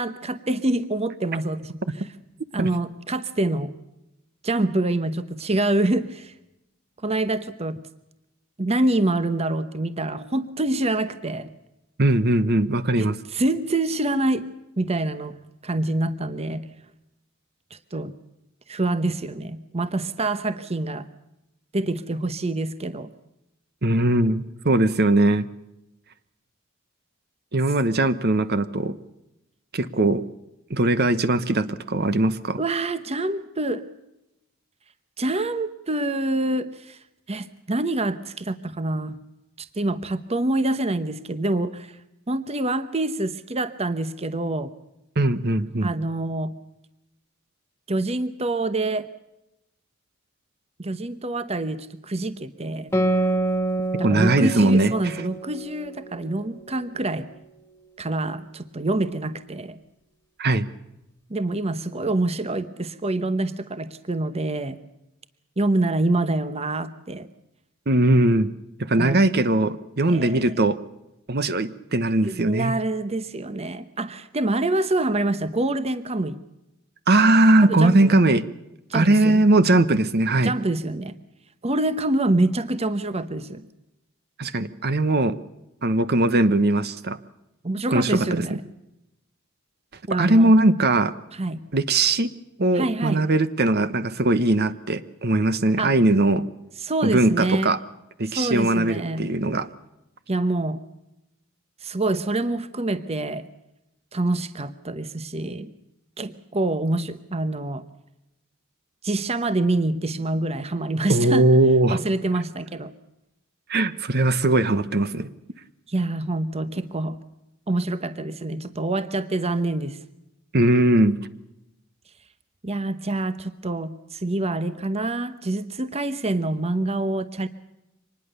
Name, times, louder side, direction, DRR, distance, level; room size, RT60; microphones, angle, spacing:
voice 1, 0.0-1.7 2.5-3.7 4.4-6.3 7.0-7.8 8.6-11.5 13.0-14.5 14.8-15.4 15.6-16.7 17.7-18.1 18.7-21.1 21.7-23.1 32.6-33.8 35.2-37.0 37.3-39.2 39.6-42.0 42.3-44.7 45.8-46.5 47.9-49.1 50.8-52.9 54.0-57.3 58.0-59.8 61.3-64.8 65.6-67.3 69.0-69.2 70.1-70.5 72.2-76.4 77.6-78.2 78.9-79.4 80.4-81.1 81.6-83.6 87.6-88.6 90.1-90.5 91.3-91.6 92.7-93.2 95.8-95.9 96.8-97.7 98.3-99.3 100.3-100.8 101.8-103.5 104.1-105.7 106.2-107.8 109.0-111.5 111.9-112.9 115.9-117.2 117.7-120.0 122.6-127.5, right 2 dB, 30° right, 12 dB, 1.0 m, -26 dB
voice 2, 12.0-13.2 23.8-25.5 27.5-29.0 29.7-30.2 30.7-32.6 45.2-45.9 54.0-55.2 60.4-60.7 67.9-68.5 68.8-70.8 71.3-72.7 77.1-78.4 78.9-80.5 84.4-85.4 85.8-87.2 87.9-88.6 90.2-91.1 91.7-92.3 92.6-96.5 97.0-97.8 98.2-99.7 111.1-112.0 113.7-115.3 120.5-121.2, right 2 dB, 50° right, 13 dB, 1.1 m, -20 dB
Guitar, 52.9-57.9, right 1 dB, 10° left, 2.0 m, -28 dB
25.5 x 20.5 x 6.8 m, 0.89 s
head